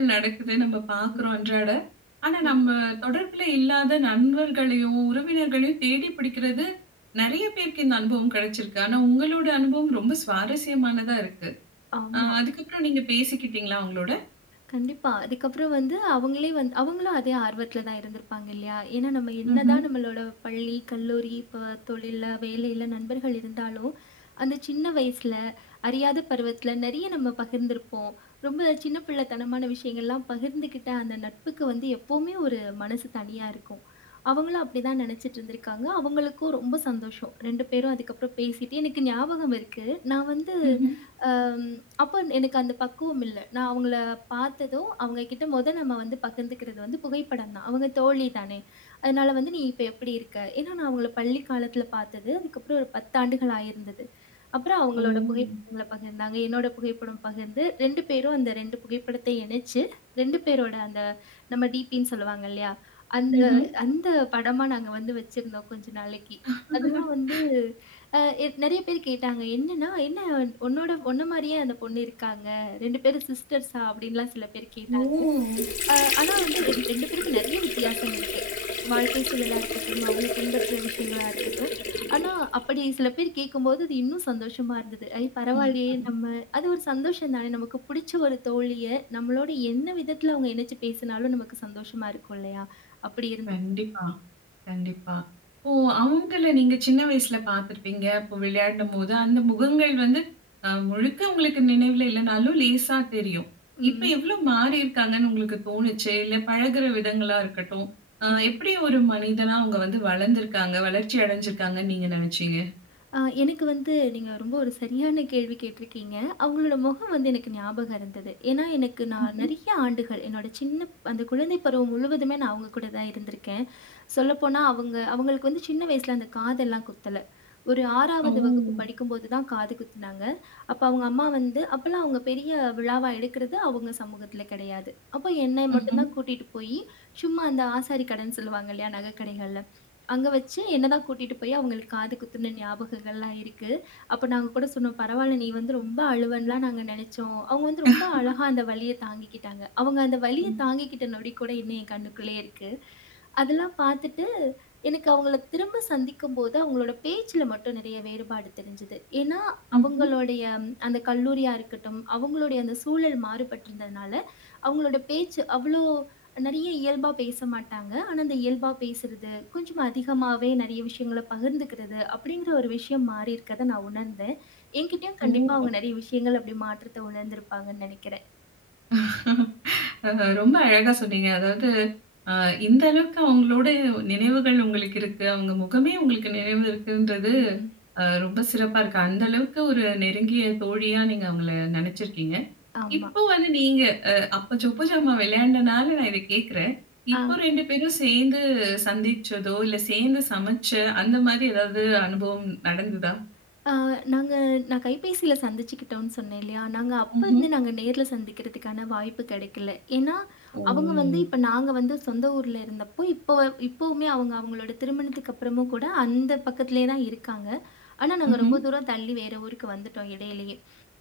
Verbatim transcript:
நடக்குது நம்ம பார்க்குறோம் அன்றாட. ஆனா நம்ம தொடர்புல இல்லாத நண்பர்களையும், உறவினர்களையும் தேடி பிடிக்கிறது நெறைய பேருக்கு இந்த அனுபவம் கிடைச்சிருக்கு. ஆனா உங்களோட அனுபவம் ரொம்ப சுவாரஸ்யமானதா இருக்கு. அ ஆமா. அதுக்கப்புறம் நீங்க பேசிக்கிட்டீங்களா அவங்களோட? கண்டிப்பா. அதுக்கப்புறம் வந்து அவங்களே வந்து அவங்களும் அதே ஆர்வத்தில தான் இருந்திருப்பாங்க இல்லையா? ஏன்னா நம்ம ம்ஹ்ம். என்னதான் நம்மளோட பள்ளி, கல்லூரி, இப்ப தொழில்ல, வேலையில நண்பர்கள் இருந்தாலும், அந்த சின்ன வயசுல, அறியாத பருவத்தில நெறைய நம்ம பகிர்ந்திருப்போம். ரொம்ப சின்ன பிள்ளைத்தனமான விஷயங்கள்லாம் பகிர்ந்துக்கிட்ட அந்த நட்புக்கு வந்து எப்பவுமே ஒரு மனசு தனியா இருக்கும். அவங்களும் அப்படிதான் நெனச்சிட்டு இருந்திருக்காங்க. அவங்களுக்கும் ரொம்ப சந்தோஷம். ரெண்டு பேரும் அதுக்கப்புறம் பேசிட்டு எனக்கு ஞாபகம் இருக்கு. நான் வந்து ம்ஹ்ம். அம் அப்ப எனக்கு அந்த பக்குவம் இல்ல. நான் அவங்கள பார்த்ததும், அவங்க கிட்ட மொத நம்ம வந்து பகிர்ந்துக்கிறது வந்து புகைப்படம் தான். அவங்க தோழி தானே! அதனால வந்து "நீ இப்ப எப்படி இருக்க?" ஏன்னா நான் அவங்கள பள்ளி காலத்தில பார்த்தது. அதுக்கப்புறம் ஒரு பத்து ஆண்டுகள் ஆயிருந்தது. அப்புறம் ஓ! அவங்களோட புகைப்படங்கள பகிர்ந்தாங்க. என்னோட புகைப்படம் பகிர்ந்து ரெண்டு பேரும் அந்த ரெண்டு புகைப்படத்த இணைச்சு, ரெண்டு பேரோட அந்த நம்ம டிபின்னு சொல்லுவாங்க இல்லையா? அந்த ம்ஹ்ம். அந்த படமா நாங்க வந்து வச்சிருந்தோம் கொஞ்ச நாளைக்கு. அதெல்லாம் வந்து அ எ நெறைய பேர் கேட்டாங்க. என்னன்னா, "என்ன உன்னோட உன்ன மாரியே அந்த பொண்ணு இருக்காங்க. ரெண்டு பேரும் சிஸ்டர்ஸா?" அப்படின்லாம் சில பேர் கேட்டாங்க. ஓ! அ ஆனா வந்து ரெண் ரெண்டு பேருக்கும் நெறைய வித்தியாசம் இருக்கு. வாழ்க்கை சூழலா இருக்கட்டும், அவங்க பின்பற்ற விஷயங்களா இருக்கட்டும். ஆனா, அப்படி சில பேர் கேட்கும்போது அது இன்னும் சந்தோஷமா இருந்தது. ஐ பரவாயில்லையே நம்ம அது ஒரு சந்தோஷம் தானே! நமக்கு புடிச்ச ஒரு தோழிய நம்மளோட என்ன விதத்தில அவங்க இணைச்சு பேசினாலும் நமக்கு சந்தோஷமா இருக்கும் இல்லையா? அப்படி இருந்தது. கண்டிப்பா, கண்டிப்பா. ஓ! அவங்கள நீங்க சின்ன வயசுல பார்த்துருப்பீங்க. அப்போ விளையாடும்போது அந்த முகங்கள் வந்து அ முழுக்க உங்களுக்கு நினைவுல இல்லனாலும் லேசா தெரியும். இப்ப ம். எவ்ளோ மாறியிருக்காங்கன்னு உங்களுக்கு தோணுச்சு? இல்ல பழகுற விதங்களா இருக்கட்டும், அ ம். எப்படி ஒரு மனிதனா அவங்க வந்து வளர்ந்திருக்காங்க, வளர்ச்சி அடைஞ்சிருக்காங்கன்னு நீங்க நெனச்சீங்க? ஆ எனக்கு வந்து நீங்க ரொம்ப ஒரு சரியான கேள்வி கேட்டிருக்கீங்க. அவங்களோட முகம் வந்து எனக்கு ஞாபகம் இருந்தது. ஏன்னா, எனக்கு நான் ம்ஹ்ம். நெறைய ஆண்டுகள் என்னோட சின்ன அந்த குழந்தை பருவம் முழுவதுமே நான் அவங்க கூட தான் இருந்திருக்கேன். சொல்லப்போனா அவங்க அவங்களுக்கு வந்து சின்ன வயசுல அந்த காதெல்லாம் குத்தல. ஒரு ஓ! ஆறாவது வகுப்பு படிக்கும்போது தான் காது குத்துனாங்க. அப்ப அவங்க அம்மா வந்து அப்பலாம் அவங்க பெரிய விழாவா எடுக்கிறது அவங்க சமூகத்தில கிடையாது. அப்போ என்னை மட்டும் ம்ஹ்ம். தான் கூட்டிட்டு போயி, சும்மா அந்த ஆசாரி கடைன்னு சொல்லுவாங்க இல்லையா? நகை கடைகள்ல. அங்க வச்சு என்ன தான் கூட்டிட்டு போய் அவங்களுக்கு காது குத்துன ஞாபகங்கள்லாம் இருக்கு. அப்ப நாங்க கூட சொன்னோம், "பரவால்ல நீ வந்து ரொம்ப அழுவன்லாம் நாங்க நெனச்சோம்." அவங்க வந்து ரொம்ப அழகா அந்த வலிய தாங்கிக்கிட்டாங்க. அவங்க அந்த வலிய ம். தாங்கிக்கிட்ட நொடி கூட இன்னும் என் கண்ணுக்குள்ளயே இருக்கு. அதெல்லாம் பார்த்துட்டு, எனக்கு அவங்கள திரும்ப சந்திக்கும்போது, அவங்களோட பேச்சுல மட்டும் நெறைய வேறுபாடு தெரிஞ்சது. ஏன்னா, ம்ஹ்ம். அவங்களுடைய ம், அந்த கல்லூரியா இருக்கட்டும், அவங்களுடைய அந்த சூழல் மாறுபட்டிருந்ததுனால, அவங்களோட பேச்சு அவ்ளோ நெறைய இயல்பா பேச மாட்டாங்க. ஆனா, அந்த இயல்பா பேசுறது, கொஞ்சம் அதிகமாவே நெறைய விஷயங்கள பகிர்ந்துக்கிறது, அப்படிங்கிற ஒரு விஷயம் மாறியிருக்கத நான் உணர்ந்தேன். என்கிட்டயும் கண்டிப்பா ஓ! அவங்க நெறைய விஷயங்கள் அப்படி மாற்றத்த உணர்ந்திருப்பாங்கன்னு நெனைக்கிறேன். அ ரொம்ப அழகா சொன்னீங்க. அதாவது அ இந்த அளவுக்கு அவங்களோட நினைவுகள் உங்களுக்கு இருக்கு. அவங்க முகமே உங்களுக்கு நினைவு இருக்குன்றது ம். அ ரொம்ப சிறப்பா இருக்கு. அந்த அளவுக்கு ஒரு நெருங்கிய தோழியா நீங்க அவங்கள நெனச்சிருக்கீங்க. ஆமா. இப்போ வந்து நீங்க அ அப்ப சொப்பு ஜாமா விளையாண்டனால நான் இத கேட்கிறேன். ஆ. இப்போ ரெண்டு பேரும் சேர்ந்து சந்திச்சதோ, இல்ல சேர்ந்து சமைச்ச அந்த மாரி ஏதாவது அனுபவம் நடந்ததா? ஆ நாங்க நான் கைபேசியில சந்திச்சுக்கிட்டோம்னு சொன்னேன் இல்லையா? நாங்க அப்ப ம்ஹ்ம். இருந்து நாங்க நேர்ல சந்திக்கிறதுக்கான வாய்ப்பு கிடைக்கல. ஏன்னா, ஓ! அவங்க வந்து இப்ப நாங்க வந்து சொந்த ஊர்ல இருந்தப்போ, இப்போ இப்பவுமே அவங்க அவங்களோட திருமணத்துக்கு அப்புறமும் கூட அந்த பக்கத்திலேயே தான் இருக்காங்க. ஆனா, நாங்க ரொம்ப ம்ஹ்ம். தூரம் தள்ளி வேற ஊருக்கு வந்துட்டோம் இடையிலேயே.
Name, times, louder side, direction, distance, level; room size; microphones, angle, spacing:
voice 1, 0.0-1.8 2.2-6.7 7.1-11.5 12.1-14.2 19.4-19.9 40.6-40.9 55.0-55.6 63.3-63.7 66.4-67.0 67.3-67.4 74.9-75.6 85.5-85.7 93.5-94.1 94.7-95.2 95.6-100.2 100.6-103.4 103.8-107.9 108.2-112.7 119.2-119.5 128.2-128.8 135.7-136.1 147.8-148.1 150.4-150.5 159.7-160.1 175.2-175.5 178.9-181.9 182.3-187.6 188.0-192.4 192.9-196.7 197.1-203.2 207.1-207.5 210.5-211.2 218.3-218.6, right 2 dB, 85° right, 2.3 m, -23 dB
voice 2, 11.9-12.4 14.7-28.1 28.4-31.3 31.6-33.8 34.2-40.8 41.2-54.1 54.5-59.9 60.2-62.8 63.1-66.2 66.7-75.3 75.9-78.4 78.8-92.7 93.2-93.6 103.8-104.1 108.3-108.6 113.1-127.2 127.7-139.6 140.1-153.1 153.3-154.5 154.8-166.1 166.4-174.3 174.7-178.2 187.3-187.7 192.7-193.1 197.1-197.4 203.7-220.6, left 4 dB, 75° left, 0.8 m, -27 dB
Water / Sink (filling or washing), 75.0-82.7, left 4 dB, 40° left, 0.9 m, -29 dB
16.5 x 6.3 x 2.4 m
head